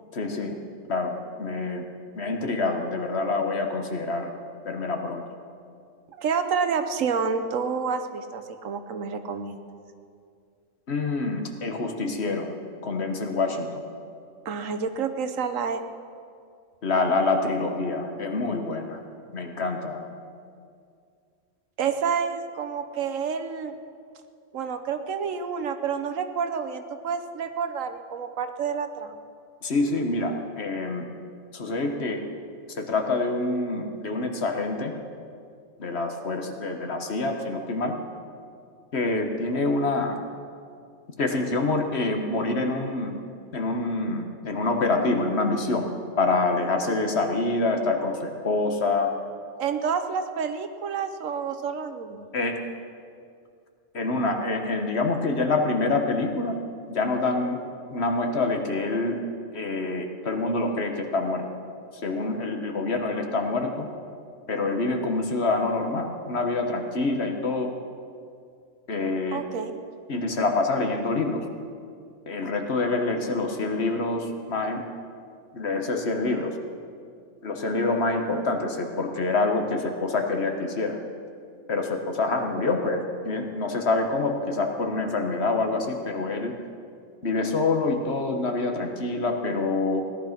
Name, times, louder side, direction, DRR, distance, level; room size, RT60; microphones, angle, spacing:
voice 1, 0.1-0.6 0.9-1.8 2.1-4.3 4.6-5.2 10.9-12.5 12.8-13.8 16.8-19.0 19.3-20.0 29.6-31.0 31.5-32.2 32.7-34.9 35.8-38.0 38.9-40.2 41.2-43.1 43.5-45.9 46.2-49.1 52.3-52.6 53.9-56.6 56.9-57.6 57.9-59.2 59.5-61.5 62.0-63.9 64.5-67.7 68.9-69.4 70.1-71.5 72.3-74.8 75.5-76.6 77.4-81.0 81.7-86.5 87.2-90.0, left 3 dB, 55° left, 4 dB, 1.5 m, -26 dB
voice 2, 6.2-9.6 14.4-15.8 21.8-23.8 24.5-29.1 49.6-52.2 69.3-69.7, right 6 dB, 80° right, 8 dB, 1.3 m, -29 dB
17.0 x 11.5 x 5.9 m, 2.3 s
omnidirectional pair, 1.3 m